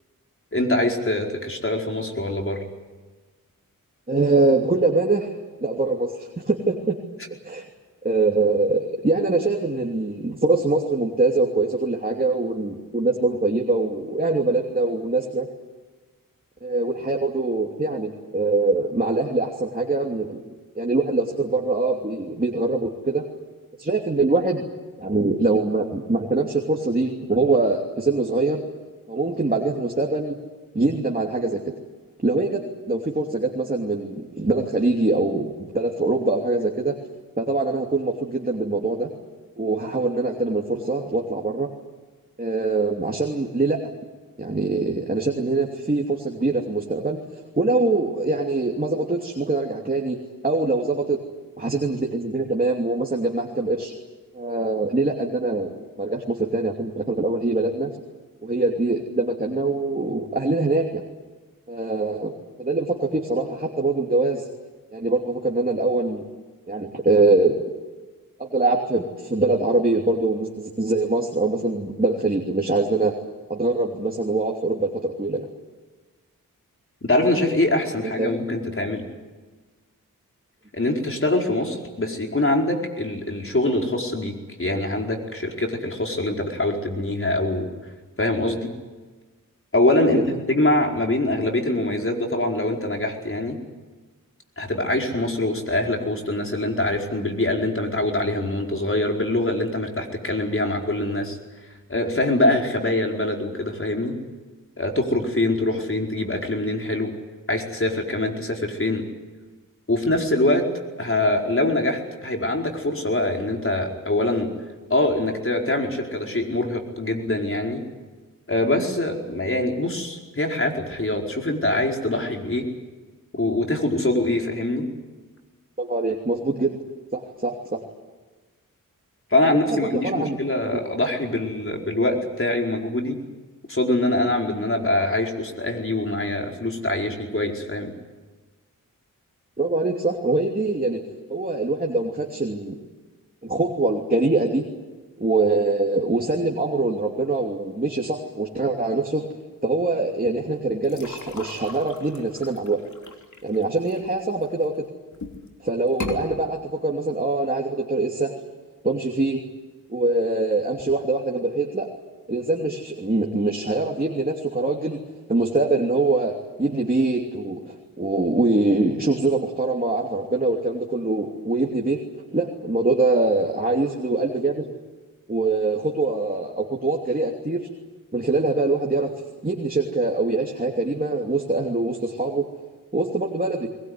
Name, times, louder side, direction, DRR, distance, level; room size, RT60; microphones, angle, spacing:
voice 1, 0.5-2.6 77.0-79.1 80.7-87.7 88.2-88.7 89.7-90.2 90.5-93.6 94.6-101.4 101.9-104.2 104.8-107.1 107.5-109.0 109.9-110.7 111.0-114.5 114.9-117.8 118.5-122.7 123.3-124.9 129.3-133.2 133.7-137.9, left 1 dB, 40° left, 2 dB, 4.8 m, -24 dB
voice 2, 4.1-5.3 5.6-7.0 7.4-7.6 8.0-15.5 16.6-20.4 20.7-23.2 23.8-24.6 25.0-28.6 29.1-30.4 30.7-31.6 32.2-36.9 37.4-39.1 39.6-41.7 42.4-43.9 44.4-47.2 47.6-50.2 50.4-51.2 51.6-53.9 54.3-57.9 58.4-61.0 61.7-62.3 62.6-64.5 64.9-66.2 66.7-67.7 68.4-73.1 73.5-75.5 78.0-78.3 90.1-90.2 125.8-126.8 127.1-127.5 129.5-130.4 130.7-130.8 139.6-141.0 141.3-142.8 143.4-144.7 145.2-149.2 149.6-152.8 153.4-154.8 155.6-158.4 158.8-159.4 159.9-161.9 162.3-165.0 165.3-172.0 172.3-174.7 175.3-177.7 178.1-182.5 182.9-183.7, right 3 dB, 25° right, 0 dB, 3.0 m, -23 dB
sound 1, 150.8-154.6 155.1-155.5 155.9-156.2, left 3 dB, 60° left, 3.3 m, -37 dB
21.5 x 20.0 x 9.8 m, 1.3 s
cardioid pair, 50°, 34 cm